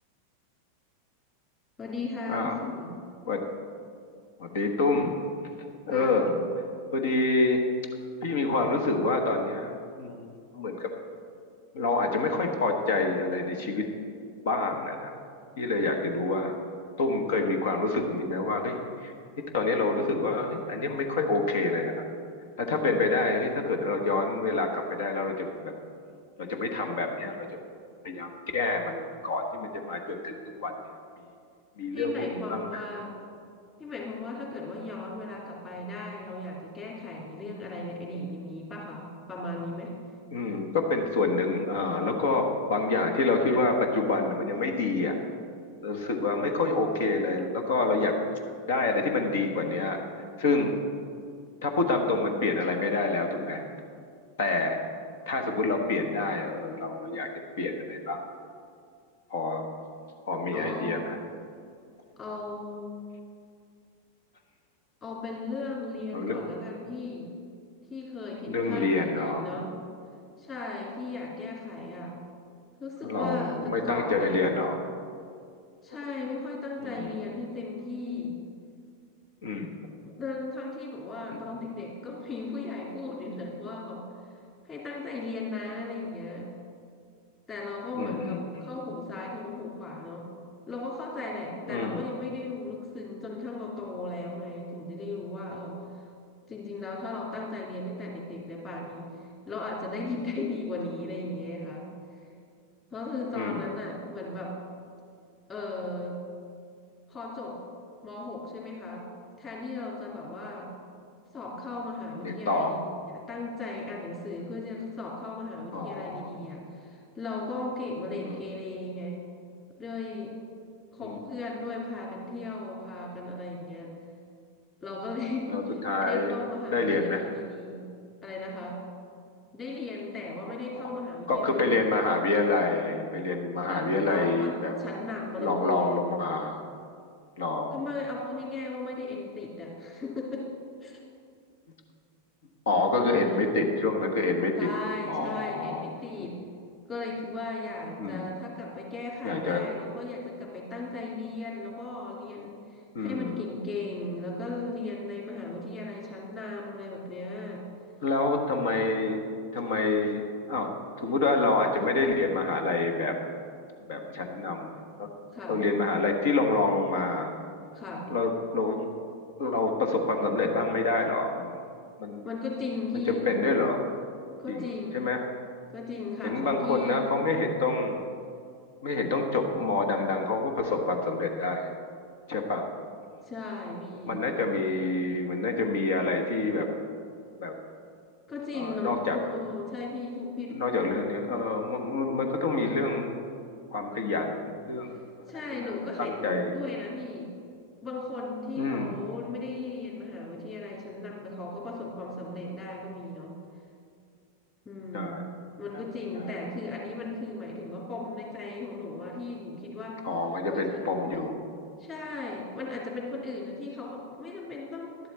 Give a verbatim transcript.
สวัสดีค่ะคุณอ้าวฝนสวัสสวัสดีตุ้มเออพอดีพี่มีความรู้สึกว่าตอนเนี้ยอืมเหมือนกับเราอาจจะไม่ค่อยพอใจอะไรในชีวิตบ้างนะนะพี่เลยอยากจะรู้ว่าตุ้มเคยมีความรู้สึกนี้ไหมว่าเฮ้ยที่ตอนนี้เรารู้สึกว่าเฮ้ยอันนี้ไม่ค่อยโอเคเลยนะครับแล้วถ้าเป็นไปได้เฮ้ยถ้าเกิดเราย้อนเวลากลับไปได้แล้วเราจะแบบเราจะไม่ทำแบบเนี้ยเราจะพยายามแก้มันก่อนที่มันจะมาจนถึงทุกวันเนี้มีมีเรื่องพวกพี่หมายคนี้บ้างไหม วามว่าพี่หมายความว่าถ้าเกิดว่าย้อนเวลากลับไปได้เราอยากจะแก้ไขเรื่องอะไรในอดีตอย่างนี้ป่ะคะประมาณนี้ไหมอืมก็เป็นส่วนหนึ่งอ่าแล้วก็บางอย่างที่เราคิดว่าปัจจุบันมันยังไม่ดีอ่ะเรารู้สึกว่าไม่ค่อยโอเคเลยแล้วก็เราอยากได้อะไรที่มันดีกว่าเนี้ยซึ่งถ้าพูดตามตรงมันเปลี่ยนอะไรไม่ได้แล้วถูกไหมแต่ถ้าสมมติเราเปลี่ยนได้เออเราอยากจะเปลี่ยนอะไรบ้างพอพอมีอ๋อไอเดียไหมเอาเอาเป็นเรื่องเรียนเอาเรื่องก่อนแล้วกันที่ที่เคยผิดเรื่องพลาดเรียนเนาะบ่อยๆเนาะใช่ที่อยากแก้ไขอ่ะรู้สึกเราว่าแต่ไม่ตั้งใจก่อนเนี่ยเรียนเนาะใช่ไม่ค่อยตั้งใจอืมเรียนให้เต็มที่ อืมเดินทั้งที่แบบว่าตอนเด็กๆก็มีผู้ใหญ่พูดอยู่นะว่าแบบให้ตั้งใจเรียนนะอะไรอย่างเงี้ยแต่เราก็เหมือนกับอืมอืมอืมเข้าหูซ้ายทะลุหูขวาเนาะเราก็เข้าใจแหละแต่เราก็ยังไม่ได้รู้ลึกซึ้งจนทั้งเราโตแล้วไงถึงจะได้รู้ว่าเออจริงๆแล้วถ้าเราตั้งใจเรียนตั้งแต่เด็กๆในป่านนี้เราอาจจะได้ยินได้ดีกว่านี้อะไรอย่างเงี้ยค่ะเพราะคือตออืมนนั้นอ่ะเหมือนแบบเออ พอจบม .หก ใช่ไหมคะแทนที่เราจะแบบว่าสอบเข้ามหาวิทยาลัยเรียนต่อดีๆอะตั้งใจอ่านหนังสือเพื่อจะสอบเข้ามหาวิอ๋อทยาลัยดีๆอ่ะเราก็เก่งมาเด็กเกเรไงด้วยคบอืมเพื่อนด้วยพากันเที่ยวพากันอะไรอย่างเงี้ยเราก็เลย เราสุด ท้ายไม่ได้เข้ามหาวิทได้เรียนไหม ยาลัยดีๆอะไรนะคะได้เรียนแต่ว่าไม่ได้เข้ามหาวิทก็คือไปยาลัยเรียนมหาวิทยาลัยไปเรียนมหาชั้นวิทยาลัยรองอะแบบชั้นนำอะไรลองลองประมาณเนี้ย ลงมาหรอก็ไม่เอาพูดง่ายๆว่าไม่ได้เอ็นติดอ่ะ อ๋อก็คือเห็นไม่ติดช่วงนั้นก็เห็นไม่ใช่ติดอ๋อใช่เอ็นไม่ติดก็เลยคิดว่าอยากจะอืมถ้ากลับไปแก้ไขได้อยากจะเราก็อยากจะกลับไปตั้งใจเรียนแล้วก็เรียนให้อืมมันเก่งๆแล้วก็เรียนในมหาวิทยาลัยชั้นนำอะไรแบบเนี้ยแล้วทำไมทำไมอ้าวสมมติว่าเราอาจจะไม่ได้เรียนมหาลัยแบบแบบชั้นนำเราเราเรียนค่ะมหาลัยที่รองรองลงมาเราค่ะเราเราประสบความสำเร็จบ้างไม่ได้หรอมัน มันก็จริงพี่มันจะเป็นด้วยเหรอจริงก็จริงใช่ไหมก็จริงค่ะเห็นบางคของพี่นนะเขาไม่เห็นต้องไม่เห็นต้องจบมอดังๆเขาก็ประสบความสำเร็จได้ใช่ปะใช่พี่มันน่าจะมีมันน่าจะมีอะไรที่แบบแบบก็จริเอ่งเนาะอนอกจากเออใช่พี่ถูกพี่นอกจากเรื่องนี้เออมันมันมันก็ต้องมีเรื่องความขยันเรื่องใช่หนูก็เห็นตั้งใจด้วยนะพี่บางคนที่เขาอืมไม่ได้เรียนมหาวิทยาลัยชั้นนำแต่เขาก็ประสบความสำเร็จได้ก็มีเนาะอืมใช่มันใช่ก็จริงใช่แต่คืออันนี้มันคือหมายถึงว่าปมในใจของหนูว่าที่หนูคิดว่าอ๋อมันจะเป็นเออถ้าหนูปมอยู่ใช่มันอาจจะเป็นคนอื่นนะที่เขาไม่จำเป็นต้อง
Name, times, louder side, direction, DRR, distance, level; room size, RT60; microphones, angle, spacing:
voice 1, 1.8-2.9 5.9-6.4 31.9-33.2 33.8-39.9 60.5-61.0 62.2-63.1 65.0-67.3 67.9-69.7 70.4-72.2 72.8-73.6 73.8-74.5 75.8-78.4 80.0-84.0 84.7-86.5 87.5-90.3 90.7-95.8 96.5-99.1 99.5-101.9 102.9-104.5 105.5-106.2 107.1-107.6 108.0-109.1 109.4-110.7 111.3-112.8 113.1-119.2 119.8-120.3 120.9-123.9 124.8-127.9 128.2-128.7 129.5-131.7 133.7-134.5 134.8-136.0 137.7-140.5 140.8-141.0 142.9-143.5 144.5-146.4 146.9-157.6 165.3-165.6 167.7-168.1 172.2-173.3 174.4-175.1 175.7-177.0 183.2-184.3 188.3-191.0 195.3-197.3 197.8-203.4 204.6-205.2 205.6-210.0 210.5-211.2 211.8-215.0, left 3 dB, 25° left, -3 dB, 2.9 m, -36 dB
voice 2, 4.4-5.2 5.9-6.3 6.9-7.6 8.2-10.9 11.7-13.8 14.4-15.1 15.6-16.5 17.0-19.1 19.5-22.0 22.6-25.7 26.4-27.5 28.0-30.7 31.8-32.8 40.3-45.2 45.8-48.1 48.7-50.0 50.4-50.8 51.6-53.6 54.4-54.8 55.3-57.3 57.6-58.2 59.3-59.7 60.3-61.2 66.1-66.4 68.5-69.5 73.0-74.7 76.8-77.2 79.4-79.7 88.0-88.7 91.7-92.0 103.3-103.7 112.2-112.7 115.7-116.3 118.2-118.4 121.0-121.2 125.5-126.3 126.7-127.2 130.8-130.9 131.3-134.7 135.4-136.6 137.4-137.7 142.7-144.7 145.1-145.9 146.2-146.3 148.0-148.3 149.2-149.7 152.9-153.4 158.0-159.2 159.5-160.7 161.0-163.1 163.9-165.1 165.5-167.3 168.1-168.9 169.4-171.6 172.0-172.2 173.0-173.8 174.5-175.2 176.2-178.0 178.8-181.7 182.3-182.7 184.0-186.7 187.4-187.5 188.5-189.2 190.5-193.2 193.7-194.9 195.2-196.5 198.6-198.9 204.9-205.2 205.7-205.8 206.1-206.3 210.0-211.3, left 3 dB, 60° left, 4 dB, 1.2 m, -27 dB
12.0 x 11.5 x 4.3 m, 2.3 s
figure-of-eight pair, 90°, 0 cm